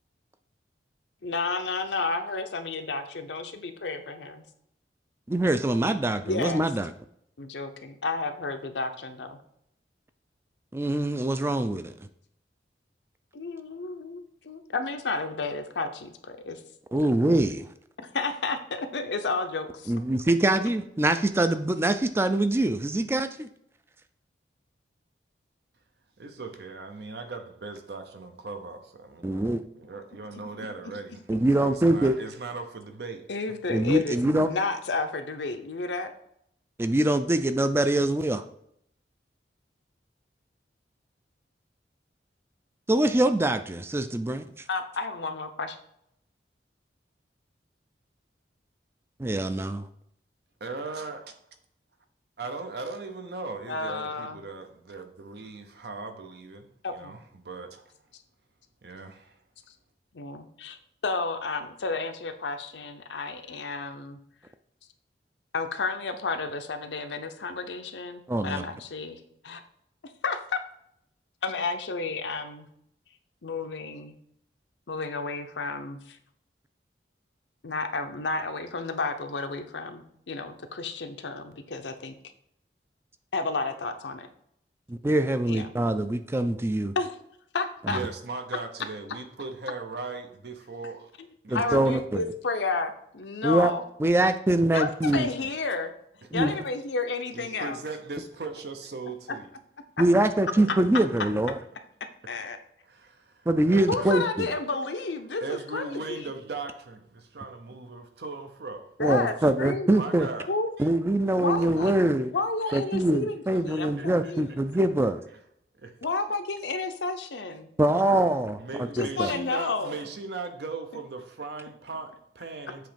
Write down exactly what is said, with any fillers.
No, no, no. I heard some of your doctrine. Don't you be praying for him. You heard some of my doctrine. Yes. What's my doctrine? I'm joking. I have heard the doctrine though. Mm-hmm. What's wrong with it? I mean, it's not as bad as Kachi's, but it's. Oh wait. It's all jokes. You see Kachi? Now she started. Now she started with you. You see Kachi? It's okay. I mean, I got the best doctrine on Clubhouse. I mean, mm-hmm. You don't know that already. If you don't it's think not, it, it's not up for debate. If, the, if, you, if you don't, not up for debate. You hear that? If you don't think it, nobody else will. So what's your doctrine, Sister Branch? Um, I have one more question. Hell no. Uh, I don't. I don't even know. There's uh, other people that that believe how I believe it. Okay. You know, but yeah. Yeah. So, um, so to answer your question, I am. I'm currently a part of the Seventh Day Adventist congregation. Oh, but no. I'm actually. I'm actually um moving, moving away from. Not uh, not away from the Bible, but away from, you know, the Christian term, because I think I have a lot of thoughts on it. Dear Heavenly yeah. Father, we come to you. Yes, my God, today we put her right before the throne of this prayer. No, we, we acting that you even hear. Y'all didn't even hear anything else. Present this precious soul to you. We ask that you forgive her, Lord, for the years wasted. I didn't believe this is crazy. Every weight of doctrine. Trying to move her to and fro. Yeah, we, we know in your word that you is faithful and just to forgive us. Why am I getting intercession? For all. I just want to know. May she not go from the frying pan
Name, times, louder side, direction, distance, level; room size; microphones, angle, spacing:
voice 1, 1.2-4.4 6.1-6.7 7.4-9.4 13.3-16.6 18.0-19.9 33.3-36.1 44.7-45.8 53.7-54.4 56.8-57.2 60.1-60.8 61.0-64.2 65.5-69.6 70.0-70.4 71.4-72.7 73.4-74.2 74.9-76.2 77.6-82.2 83.3-84.3 85.5-85.7 87.0-87.1 87.5-88.0 91.2-93.8 94.7-95.9 96.3-97.8 102.0-102.6 103.9-106.3 109.0-109.9 110.5-110.7 111.3-111.9 112.3-113.9 114.2-114.4 116.0-117.7 118.9-119.9, left 3 dB, 85° left, 0.7 m, -31 dB
voice 2, 5.3-6.9 10.7-11.9 16.9-17.7 19.9-23.5 29.2-29.6 31.3-32.2 33.7-34.5 36.8-38.4 42.9-44.5 49.2-49.9 68.3-68.7 84.9-86.9 87.8-88.1 91.5-92.2 93.4-93.7 94.0-95.3 96.3-96.5 100.0-101.6 103.5-104.5 109.0-110.3 110.8-112.3 112.7-115.2 117.8-118.6 119.0-119.3, right 1 dB, 15° right, 0.4 m, -24 dB
voice 3, 26.2-29.5 29.8-31.2 31.5-33.3 33.7-33.9 50.6-51.4 52.4-57.9 58.8-59.4 87.9-91.1 91.4-92.0 95.0-95.5 97.3-99.5 100.4-101.4 102.8-104.6 105.4-109.0 109.9-110.5 110.8-110.9 111.8-112.0 112.3-112.8 113.7-114.6 115.8-116.0 118.6-122.9, right 3 dB, 65° right, 0.8 m, -39 dB
7.7 x 3.0 x 5.1 m
head